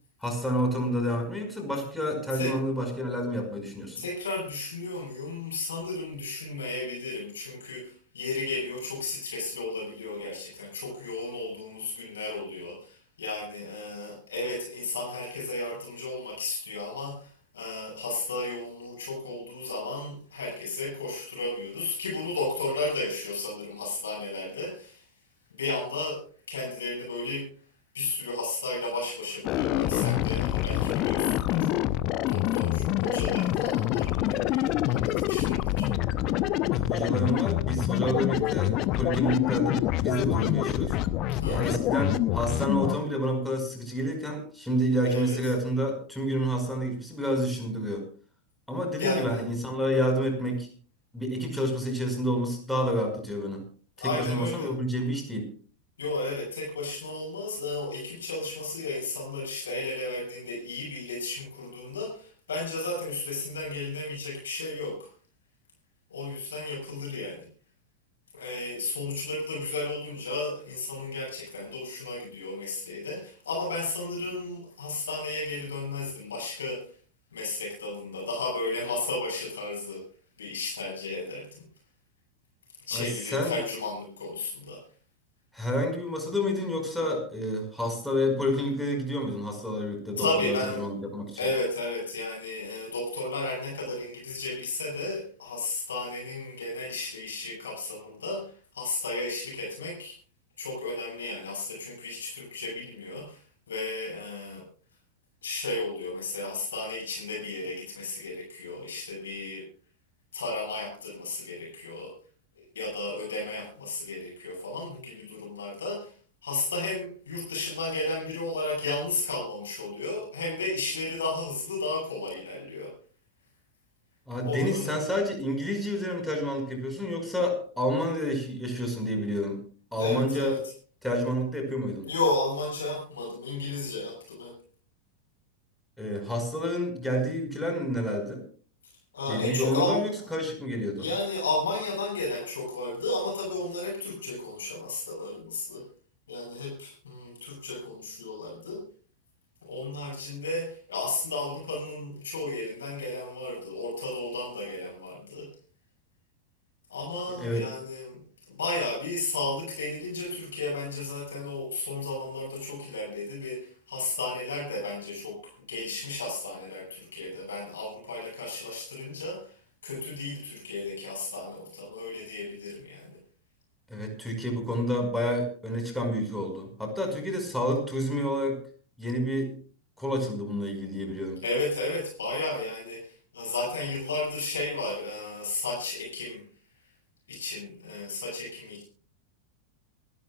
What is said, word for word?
Hastane ortamında devam etmeyi yoksa başka Te- tercümanlığı başka yerlerde mi yapmayı düşünüyorsun? Tekrar düşünüyor muyum? Sanırım düşünmeyebilirim. Çünkü yeri geliyor çok stresli olabiliyor gerçekten. Çok yoğun olduğumuz günler oluyor. Yani e, evet insan herkese yardımcı olmak istiyor ama e, hasta yoğunluğu çok olduğu zaman herkese koşturamıyoruz. Ki bunu doktorlar da yaşıyor sanırım hastanelerde. Bir anda kendilerini böyle bir sürü hastayla baş başa buluyorlar. Sen de örnek veriyorsundur. Doktor, hocaların falan arkadaşlarıdır. Hocalarım var. Biz hocalarla birlikte polikliniklerde biz de bu durumu yaşıyoruz. Yani eskiden hastane ortamı bile bana bu kadar sıkıcı gelirken şimdi ileriki meslek Evet. hayatımda tüm günümün hastanede geçmesi biraz düşündürüyor. Ama dediğim gibi Yani hani insanlara yardım etmek, bir ekip çalışması içerisinde olması daha da rahatlatıyor beni. Tek başıma aynen olsam öyle. yapabileceğim bir iş değil. Yo evet tek başına olmaz. Ee, O ekip çalışmasıyla insanlar işte el ele verdiğinde iyi bir iletişim kurduğunda bence zaten üstesinden gelinemeyecek bir şey yok. O yüzden yapılır yani. Ee, sonuçları da güzel olunca insanın gerçekten de hoşuna gidiyor mesleği de. Ama ben sanırım hastaneye geri dönmezdim. Başka meslek dalında daha böyle masa başı tarzı bir iş tercih ederdim. Ay Çeviri, sen tercümanlık konusunda. herhangi bir masada mıydın yoksa e, hasta ve polikliniklere gidiyor muydun hastalarla birlikte Tabii doktorlara ben tercümanlık yapmak için? evet evet yani e, doktorlar her ne kadar İngilizce bilse de hastanenin genel işleyişi kapsamında hastaya eşlik etmek çok önemli yani. Hasta çünkü hiç Türkçe bilmiyor ve e, şey oluyor mesela hastane içinde bir yere gitmesi gerekiyor. İşte bir tarama yaptırması gerekiyor ya da ödeme yapması gerekiyor falan bu gibi durumlarda hasta hem yurt dışından gelen biri olarak yalnız kalmamış oluyor hem de işleri daha hızlı daha kolay ilerliyor. Aa, Deniz sen Onu sadece İngilizce üzerine mi tercümanlık yapıyorsun yoksa Almanya'da yaş- yaşıyorsun diye biliyorum. evet Almanca evet. tercümanlık da yapıyor muydun? Yo Almanca yapmadım İngilizce yaptım. Ee, hastaların geldiği ülkeler nelerdi? Aa, en Dilin çok zorluyorlar mı Al yoksa karışık mı geliyordu? yani Almanya'dan gelen çok vardı ama tabii onlar hep Türkçe konuşan hastalarımızdı. Yani hep hmm, Türkçe konuşuyorlardı. Onun haricinde ya aslında Avrupa'nın çoğu yerinden gelen vardı. Orta Doğu'dan da gelen vardı. Ama Evet. yani bayağı bir sağlık denilince Türkiye bence zaten o son zamanlarda çok ilerledi ve hastaneler de bence çok gelişmiş hastaneler Türkiye'de. Ben Avrupa ile karşılaştırınca kötü değil Türkiye'deki hastane ortamı öyle diyebilirim yani. Evet, Türkiye bu konuda bayağı öne çıkan bir ülke oldu. Hatta Türkiye'de sağlık turizmi olarak yeni bir kol açıldı bununla ilgili diye biliyorum. Evet evet bayağı yani zaten yıllardır şey var e, saç ekim için e, saç ekimi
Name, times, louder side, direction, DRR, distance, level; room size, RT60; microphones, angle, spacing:
voice 1, 0.2-4.0 36.7-41.0 41.5-48.1 48.7-50.7 51.1-53.7 54.0-55.5 82.9-83.6 85.5-91.5 124.3-129.6 129.9-130.6 131.0-132.1 136.0-138.4 139.3-141.1 157.3-157.7 173.9-178.6 179.0-179.6 180.0-181.4, equal, ahead, 1 dB, 5.1 m, -29 dB
voice 2, 4.0-25.0 25.5-27.5 27.9-31.7 32.3-35.9 41.4-41.8 45.0-45.5 49.0-49.4 54.0-54.8 56.0-65.1 66.1-67.5 68.3-76.9 77.3-80.0 80.4-81.6 82.9-84.8 90.2-90.9 91.4-100.1 100.6-103.4 103.7-104.6 105.4-109.7 110.3-112.2 112.6-116.1 116.4-122.9 124.4-125.0 130.0-130.6 132.1-134.6 138.8-140.1 141.0-145.9 146.3-148.8 149.6-155.5 156.9-173.2 181.4-186.4 187.3-188.8, left 2 dB, 65° left, -2 dB, 7.1 m, -33 dB
sound 1, 29.4-43.0, left 14 dB, 40° left, 0.8 m, -26 dB
27.0 x 12.5 x 2.4 m, 0.41 s
figure-of-eight pair, 90°, 0 cm